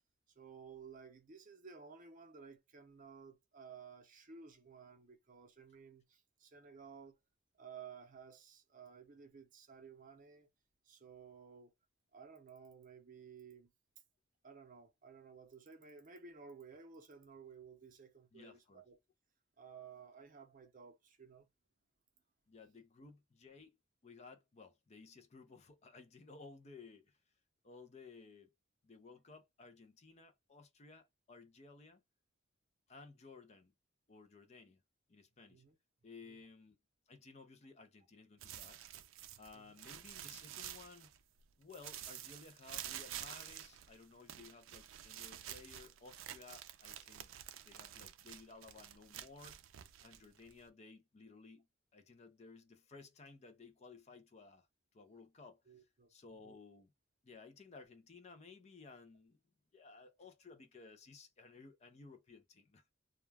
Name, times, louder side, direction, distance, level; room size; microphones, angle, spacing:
voice 1, 0.3-7.2 7.6-10.5 10.8-11.7 12.1-13.7 14.4-19.0 19.6-21.5 35.5-35.8 36.2-36.4 39.5-39.7 55.7-56.6, right 6 dB, 40° right, 0.6 m, -55 dB
voice 2, 18.3-18.8 22.5-23.8 24.0-27.2 27.6-28.5 28.8-32.0 32.9-33.7 34.1-34.8 35.1-35.6 36.0-36.8 37.1-38.9 39.4-41.1 41.6-47.3 47.6-49.6 50.0-51.7 51.9-54.7 54.9-56.9 57.2-59.4 59.7-62.8, left 4 dB, 35° left, 0.4 m, -57 dB
Plastic bag, 38.4-41.4 41.7-50.7, right 11 dB, 85° right, 0.4 m, -50 dB
2.3 x 2.2 x 3.2 m
head